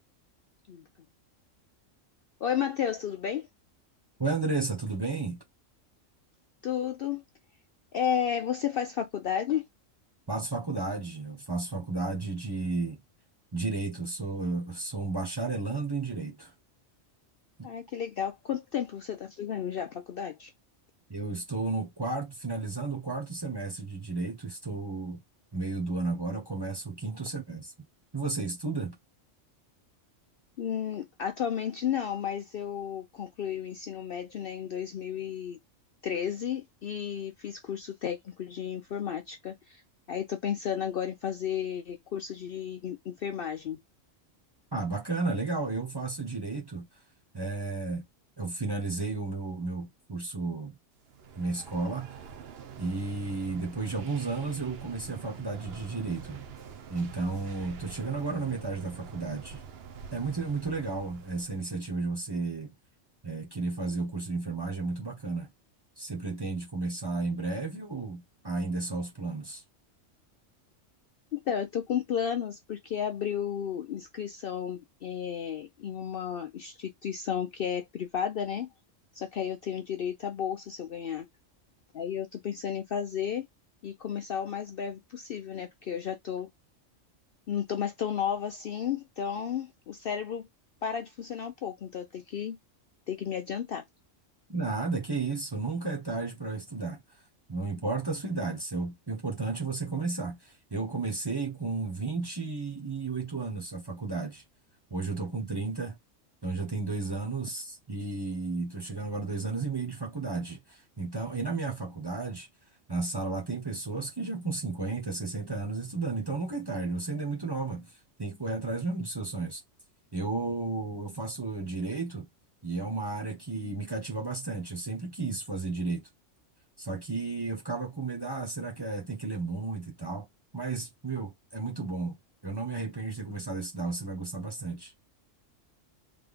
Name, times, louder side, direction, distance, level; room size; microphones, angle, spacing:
voice 1, 2.4-3.5 6.6-7.2 7.9-9.6 17.6-20.5 30.6-35.6 36.0-39.8 40.1-43.8 71.3-78.7 79.1-81.3 81.9-83.5 83.8-86.5 87.5-90.5 90.8-92.6 93.1-93.8, left 8 dB, 60° left, 0.6 m, -33 dB
voice 2, 4.2-5.4 10.3-13.0 13.5-16.5 17.6-17.7 21.1-25.2 25.5-27.7 28.1-29.0 44.7-46.9 47.3-48.1 48.4-50.8 51.3-52.1 52.8-56.4 56.9-59.6 60.1-62.7 63.2-65.5 66.0-69.6 94.5-97.0 97.5-104.4 104.9-106.0 106.4-112.5 112.9-117.9 118.2-119.6 120.1-122.3 122.6-126.0 126.8-130.3 130.5-132.2 132.4-134.9, right 3 dB, 20° right, 0.9 m, -33 dB
sound 1, 51.0-61.9, right 7 dB, 55° right, 0.9 m, -46 dB
3.7 x 3.4 x 3.4 m
omnidirectional pair, 1.3 m